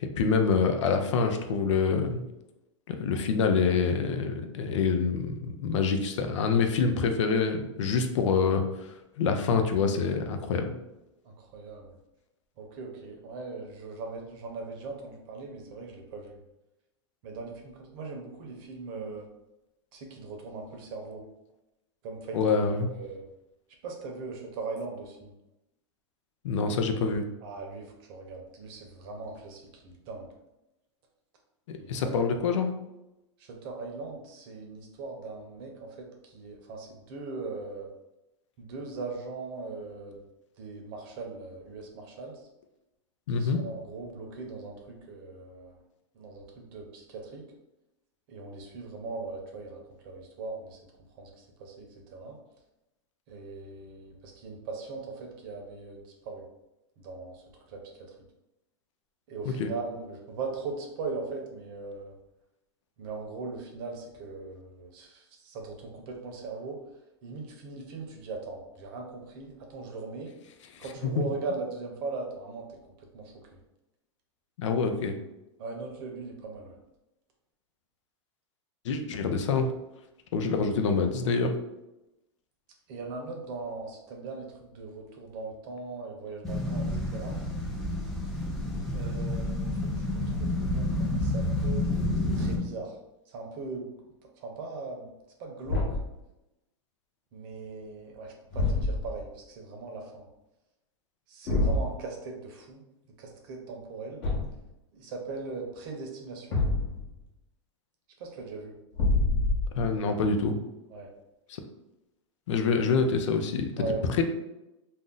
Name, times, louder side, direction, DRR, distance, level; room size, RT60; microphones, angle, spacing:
voice 1, 0.2-2.2 2.9-10.7 22.3-22.9 26.4-27.3 31.7-32.7 43.3-43.6 59.5-59.7 71.0-71.2 74.6-75.2 78.8-79.7 80.3-81.5 109.7-110.6 111.5-111.6 112.5-113.9 114.2-114.3, left 5 dB, 80° left, 6 dB, 0.5 m, -26 dB
voice 2, 11.2-11.9 12.6-16.4 17.2-19.3 19.9-21.2 22.0-23.2 23.8-25.3 27.4-30.3 31.8-32.2 33.4-37.9 38.6-40.2 40.6-42.4 43.3-45.8 46.1-47.4 48.3-50.8 51.1-52.4 53.3-56.4 57.0-58.1 59.3-62.1 63.0-66.8 67.2-70.3 70.8-73.3 75.6-76.8 82.9-87.4 88.9-93.0 93.3-93.9 94.4-95.1 95.4-96.0 97.3-100.3 101.3-102.8 103.2-104.2 104.9-106.6 108.2-108.8 110.9-111.1 113.8-114.1, right 3 dB, 50° right, 1 dB, 0.7 m, -40 dB
sound 1, 86.4-92.6, left 1 dB, ahead, 0.5 m, -29 dB
Thump thud, 95.6-96.2 98.5-99.2 101.5-101.9 104.2-104.7 106.5-107.1 108.9-109.9, left 2 dB, 40° left, 0.9 m, -26 dB
2.6 x 2.0 x 3.7 m, 0.94 s
supercardioid pair, 140°, 15 cm